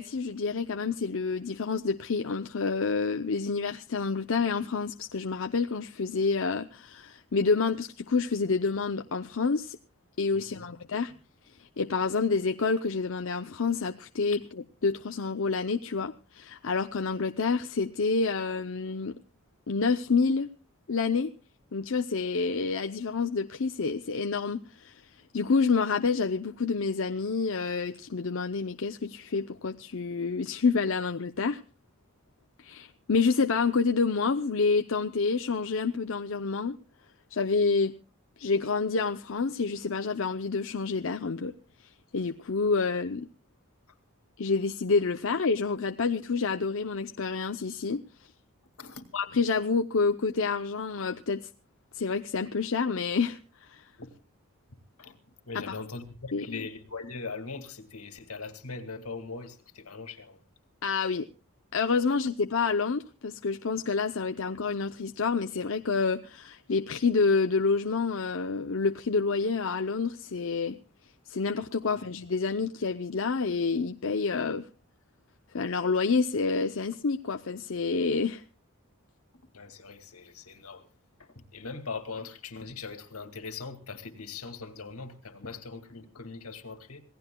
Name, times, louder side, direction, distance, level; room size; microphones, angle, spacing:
voice 1, 0.0-9.8 10.2-11.1 11.6-14.4 14.8-19.1 19.7-20.5 20.9-21.3 21.7-31.6 32.6-36.8 37.3-37.9 38.4-41.5 41.8-43.3 44.4-48.0 49.1-51.5 51.9-53.9 55.5-55.8 56.3-56.6 60.8-61.3 61.7-70.8 71.3-74.7 75.5-78.4, left 4 dB, 65° left, 0.6 m, -28 dB
voice 2, 10.3-10.7 14.3-14.4 48.8-49.0 54.0-54.1 54.7-55.2 55.5-60.4 79.5-80.9 81.2-87.0, left 4 dB, 90° left, 2.2 m, -41 dB
26.5 x 17.0 x 2.3 m
head